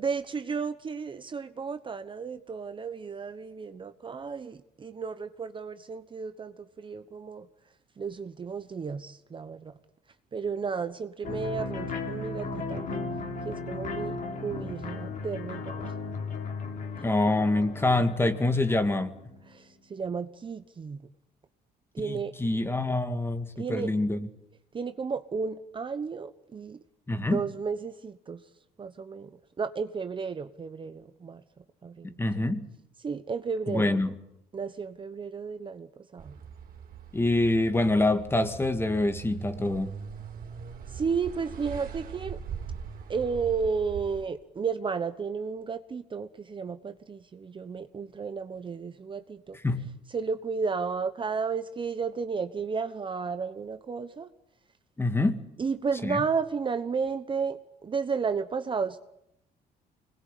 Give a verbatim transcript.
De hecho, yo que soy bogotana de toda la vida viviendo acá y, y no recuerdo haber sentido tanto frío como los últimos días, la verdad. Pero nada, siempre me arranco con mi gatita, que es como mi cobija térmica. Oh, me encanta. ¿Y cómo se llama? Se llama Kiki. Tiene, Iki. Ah, súper tiene, lindo. tiene como un año y Ujú, dos mesecitos, más o menos. No, en febrero, febrero, marzo, abril. ujú. Sí, en febrero. Bueno, Nació en febrero del año pasado. y bueno, la adoptaste desde bebecita todo. Sí, pues fíjate que eh, mi hermana tiene un gatito que se llama Patricio y yo me ultra enamoré de su gatito. Se lo cuidaba cada vez que ella tenía que viajar o alguna cosa. Ujú, Y pues sí. nada, finalmente desde el año pasado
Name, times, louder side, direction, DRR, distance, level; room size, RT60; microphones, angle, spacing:
voice 1, 0.0-7.5 8.0-9.7 10.3-12.9 13.4-15.9 17.0-17.1 19.5-21.0 21.9-22.3 23.6-23.9 24.7-26.8 27.3-28.4 28.8-29.3 29.6-31.4 31.8-32.2 33.0-34.0 34.5-36.4 40.9-42.4 43.1-49.6 50.1-54.3 55.6-59.0, right 5 dB, 30° right, 10 dB, 1.1 m, -33 dB
sound 1, 11.2-19.6, left 3 dB, 50° left, 3.9 m, -36 dB
voice 2, 17.0-19.1 22.0-24.3 27.1-27.5 32.0-32.7 33.7-34.2 37.1-40.0 49.6-49.9 55.0-55.4 56.0-56.2, left 2 dB, 15° left, 9 dB, 2.1 m, -26 dB
sound 2, 36.2-44.2, right 7 dB, 60° right, 4.0 m, -41 dB
25.5 x 21.0 x 8.5 m, 0.81 s
cardioid pair, 110°, 17 cm